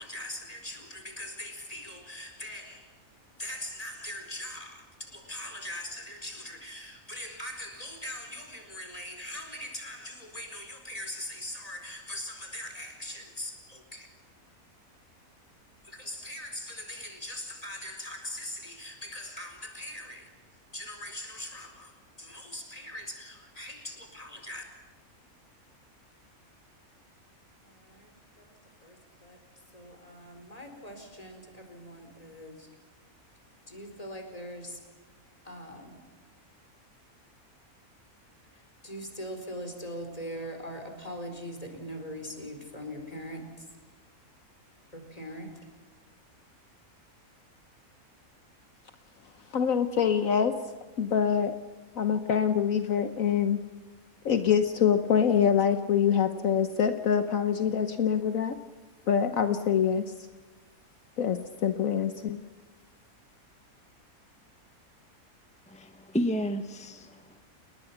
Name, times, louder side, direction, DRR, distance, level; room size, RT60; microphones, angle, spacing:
voice 1, 0.0-3.0 3.4-14.1 15.8-24.6 27.6-29.4 29.7-32.7 33.7-34.8 35.4-36.0 38.5-43.7 44.9-45.5, left 1 dB, 25° left, 5 dB, 4.7 m, -41 dB
voice 2, 49.5-50.6 51.0-51.6 52.0-53.6 54.2-58.6 59.1-60.1 61.2-62.4, left 8 dB, 65° left, 8 dB, 1.4 m, -25 dB
voice 3, 65.7-67.4, equal, 5° left, 7 dB, 1.0 m, -32 dB
29.5 x 20.0 x 5.9 m, 1.4 s
omnidirectional pair, 1.5 m